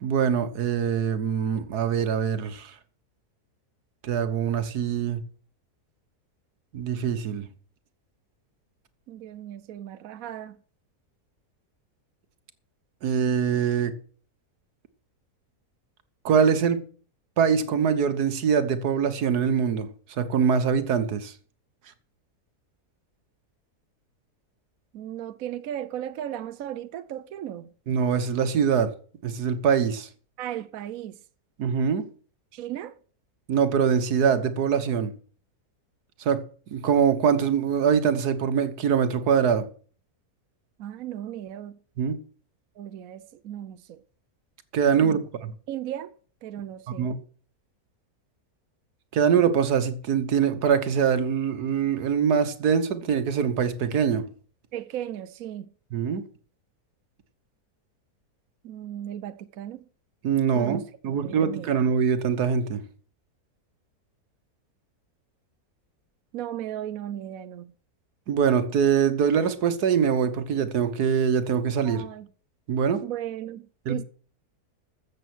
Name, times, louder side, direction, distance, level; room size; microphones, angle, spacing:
voice 1, 0.0-2.7 4.0-5.2 6.7-7.5 13.0-13.9 16.2-16.8 17.4-19.9 20.2-21.3 27.9-28.9 29.2-30.1 31.6-32.1 33.5-35.1 36.2-36.4 36.7-39.7 42.0-42.2 44.7-45.5 46.9-47.2 49.1-54.3 55.9-56.3 60.2-62.8 68.3-72.0 72.7-73.0 73.9-74.0, right 7 dB, 85° right, 1.7 m, -23 dB
voice 2, 9.1-10.6 24.9-27.7 30.4-31.2 32.5-33.0 40.8-41.8 42.8-44.0 45.0-45.2 45.7-46.1 46.4-47.1 54.7-55.7 58.6-59.8 60.5-61.7 66.3-67.7 71.8-72.3 73.0-74.0, right 11 dB, 65° right, 1.1 m, -36 dB
13.5 x 7.4 x 6.2 m
omnidirectional pair, 1.6 m